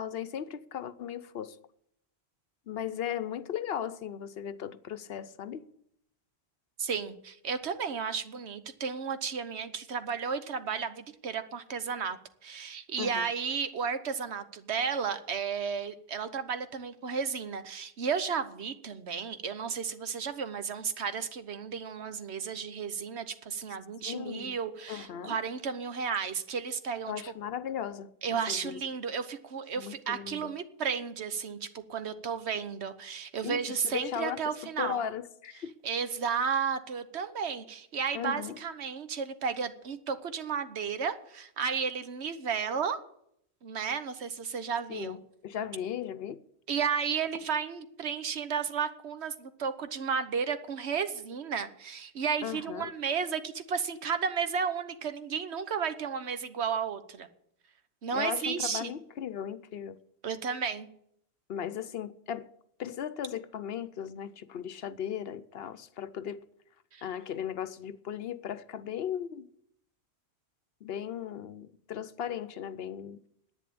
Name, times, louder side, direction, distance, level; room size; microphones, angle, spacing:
voice 1, 0.0-1.6 2.7-5.6 13.0-13.3 24.0-24.5 24.9-25.3 27.1-28.8 29.8-30.5 33.4-34.4 34.8-35.7 38.1-38.6 44.9-46.4 52.4-52.9 58.1-60.0 61.5-62.5 62.8-66.4 67.0-69.5 70.8-73.2, left 9 dB, 70° left, 0.9 m, -37 dB
voice 2, 6.8-27.1 28.2-35.0 35.8-43.0 43.6-45.2 46.7-57.3 58.0-58.9 60.2-60.9 66.9-67.0, right 6 dB, 80° right, 1.3 m, -33 dB
11.0 x 9.1 x 8.5 m
omnidirectional pair, 1.1 m